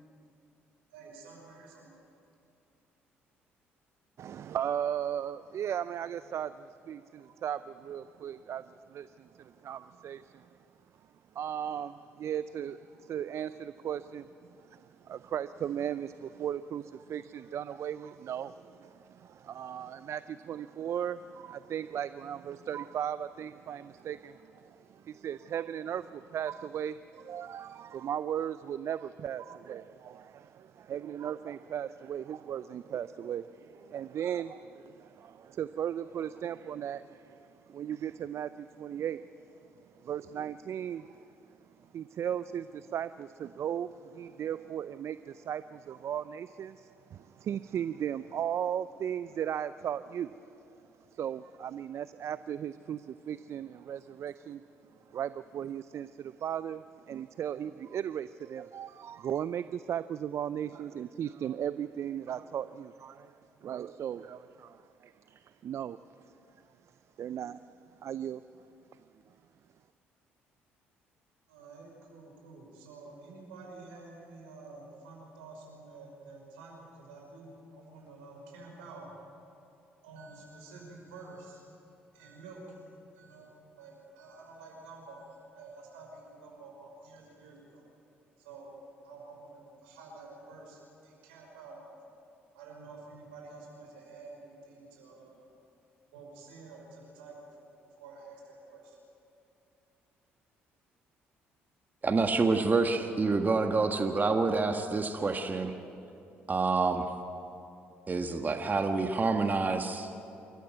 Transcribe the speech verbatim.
Uh, yeah, I mean, I guess I'll just speak to the topic real quick. I just listened to the conversation. Um, yeah, to to answer the question, are Christ's commandments before the crucifixion done away with? No. Uh, in Matthew twenty-four, I think, like around verse thirty-five, I think, if I ain't mistaken, he says, heaven and earth will pass away, but my words will never pass away. Heaven and earth ain't passed away. His words ain't passed away. And then, to further put a stamp on that, when you get to Matthew twenty-eight, verse nineteen, he tells his disciples to go ye therefore and make disciples of all nations, teaching them all things that I have taught you. So, I mean, that's after his crucifixion and resurrection, right before he ascends to the Father, and he tell he reiterates to them, go and make disciples of all nations and teach them everything that I taught you. Right, so, no, they're not. I yield. Alright, cool, cool. So, anybody have any uh, final thoughts on that, that title? Because I do want to uh, camp out on a specific verse and milk it. You know, like, I, I don't like gumbo. Like, I stopped eating gumbo years and years ago. So, I, I want to highlight the verse and camp out. I don't know if anybody else wanted to add anything to uh, what was said or to the title before I asked that question. I'm not sure which verse you were going to go to, but I would ask this question. Um, is like, how do we harmonize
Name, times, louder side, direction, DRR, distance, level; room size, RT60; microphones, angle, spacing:
voice 1, 0.9-1.9 71.5-79.1 80.0-81.7 82.1-82.9 83.2-87.9 88.4-88.8 89.0-92.0 92.5-95.5 96.1-97.4 98.0-99.0, right 3 dB, 85° right, -1 dB, 5.7 m, -50 dB
voice 2, 4.2-10.5 11.3-14.3 14.6-39.7 40.0-41.2 41.9-50.6 51.1-54.6 55.1-66.0 67.2-67.6 68.0-68.4, right 9 dB, 55° right, 14 dB, 0.5 m, -37 dB
voice 3, 102.0-105.7 106.5-107.1 108.1-110.1, right 3 dB, 30° right, 5 dB, 1.6 m, -27 dB
27.5 x 14.0 x 9.3 m, 2.7 s
hypercardioid pair, 55°, 6 cm